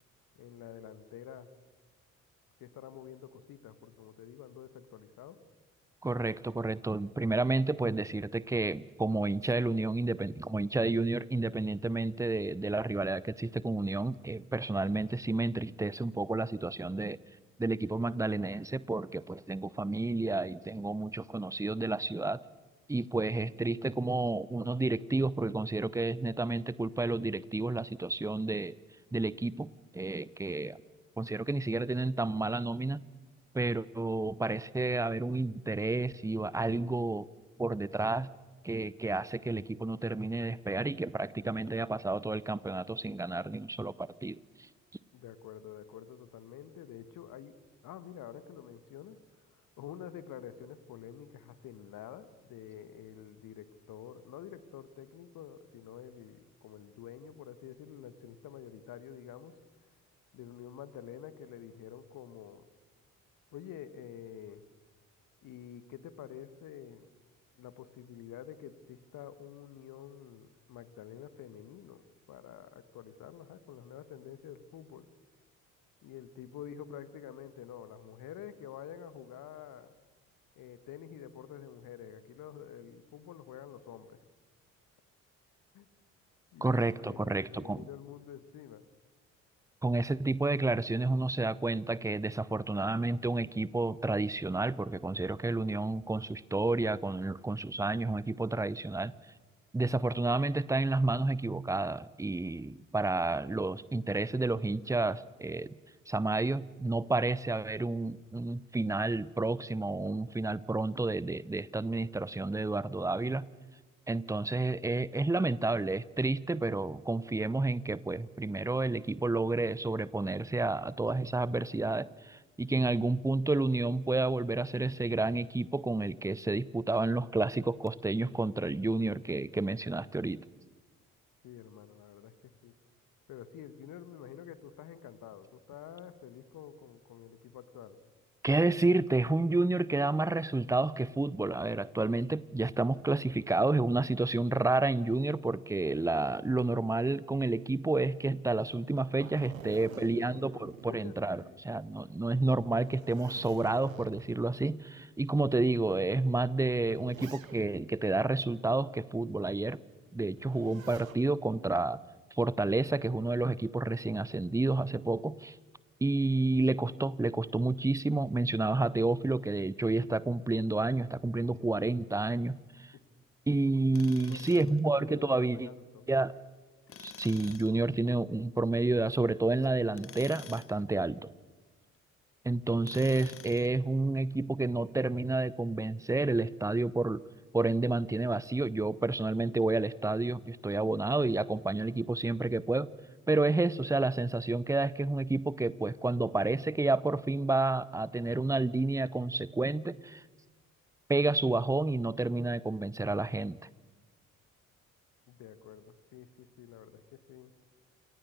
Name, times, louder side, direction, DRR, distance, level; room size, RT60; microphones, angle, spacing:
voice 1, 0.4-1.5 2.6-5.4 45.1-47.5 47.8-49.2 49.8-59.6 60.3-62.6 63.5-64.6 65.4-67.1 67.6-72.0 72.3-75.1 76.0-79.9 80.6-84.2 85.7-85.9 86.5-88.9 131.4-132.7 133.3-138.0 149.6-151.6 174.2-176.1 205.3-207.5, left 10 dB, 55° left, 13 dB, 1.7 m, -48 dB
voice 2, 6.0-17.2 17.6-22.4 22.9-28.8 29.1-30.8 31.2-33.0 33.5-37.3 37.6-38.3 38.6-44.4 86.6-87.9 89.8-99.1 99.7-105.8 106.1-113.5 114.1-130.4 138.4-159.8 160.1-162.0 162.3-165.6 166.0-172.9 173.5-175.7 176.1-176.3 177.0-181.3 182.4-187.2 187.5-192.9 193.3-200.2 201.1-203.6, right 2 dB, 10° right, 20 dB, 0.7 m, -30 dB
Zipper (clothing), 148.7-151.6 152.0-152.1 152.6-154.5 155.3-155.4 156.3-157.9 160.3-161.2 162.6-163.1, right 9 dB, 85° right, 0.8 m, -49 dB
Tools, 173.9-174.8 176.9-177.8 179.9-180.8 182.8-183.8, left 8 dB, 35° left, 1.1 m, -48 dB
28.5 x 24.0 x 6.6 m, 1.3 s
figure-of-eight pair, 45°, 39 cm